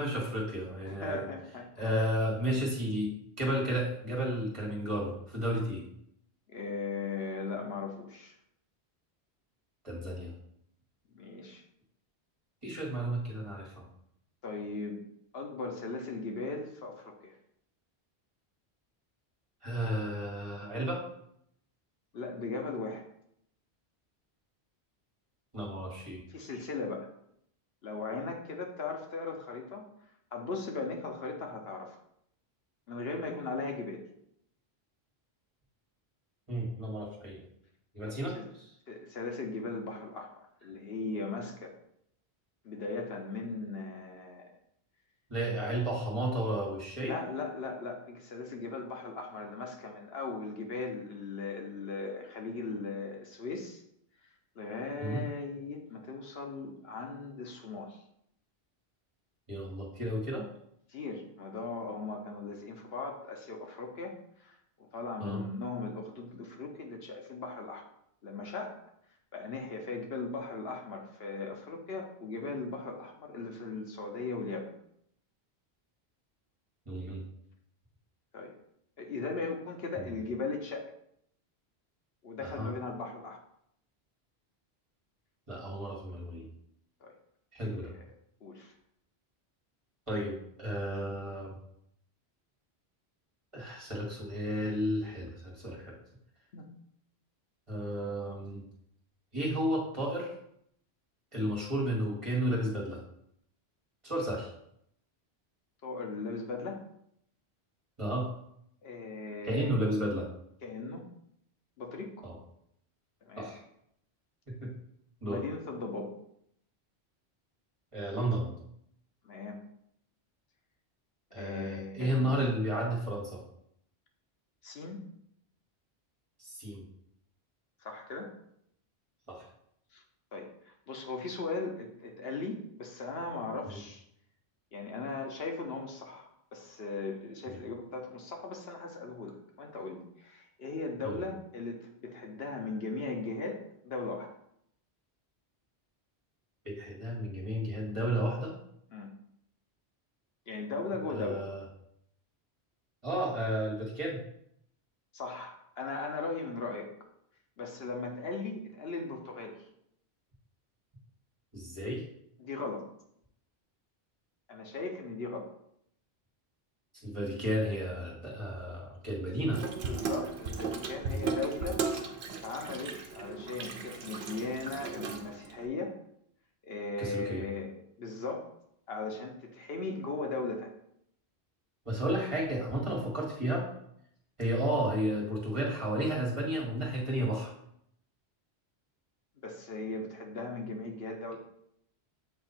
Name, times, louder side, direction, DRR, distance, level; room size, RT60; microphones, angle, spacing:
voice 1, 0.0-1.2 1.8-5.8 9.8-10.3 12.6-13.8 19.6-21.0 25.5-26.2 36.5-37.4 37.9-38.7 45.3-47.2 55.0-55.3 59.5-60.5 65.2-65.4 76.9-77.2 80.0-80.1 82.4-82.7 85.5-86.5 87.5-87.9 90.1-91.5 93.5-95.9 97.7-98.6 99.3-100.3 101.3-103.0 104.0-104.5 108.0-108.3 109.4-110.3 112.2-112.4 113.4-113.6 114.5-114.7 115.2-115.4 117.9-118.5 121.3-123.4 126.4-126.8 129.3-129.5 133.7-133.8 137.5-137.6 141.0-141.2 146.7-148.6 151.1-151.6 153.0-154.2 161.5-162.0 167.0-169.6 177.0-177.4 181.9-183.7 184.4-187.5, equal, 30° right, -4 dB, 1.8 m, -33 dB
voice 2, 0.9-1.9 6.5-8.3 11.1-11.6 14.4-15.0 15.3-17.4 22.1-23.0 26.3-27.1 27.8-29.8 30.3-32.0 32.9-34.0 38.1-38.5 38.9-40.3 40.6-41.7 42.6-44.6 47.0-53.8 54.2-58.0 60.9-67.8 68.2-68.8 69.3-74.7 78.3-78.5 79.0-80.9 82.2-83.4 87.0-87.1 87.6-87.9 88.4-88.7 96.5-96.7 105.8-106.8 108.8-109.8 110.6-111.0 111.8-112.3 113.2-113.5 115.2-116.1 119.2-119.6 121.3-122.3 124.6-125.0 127.8-128.3 129.9-130.0 130.3-134.0 134.7-144.3 148.9-149.1 150.5-151.4 155.1-156.9 157.6-159.6 162.4-162.9 164.5-165.5 169.8-171.8 172.3-176.0 176.6-178.5 178.9-180.7 189.4-191.4, left 3 dB, 70° left, 3 dB, 1.0 m, -38 dB
Water tap faucet / Sink (filling or washing), 169.5-175.6, right 4 dB, 75° right, 1.0 m, -36 dB
7.6 x 2.9 x 4.3 m, 0.71 s
omnidirectional pair, 1.1 m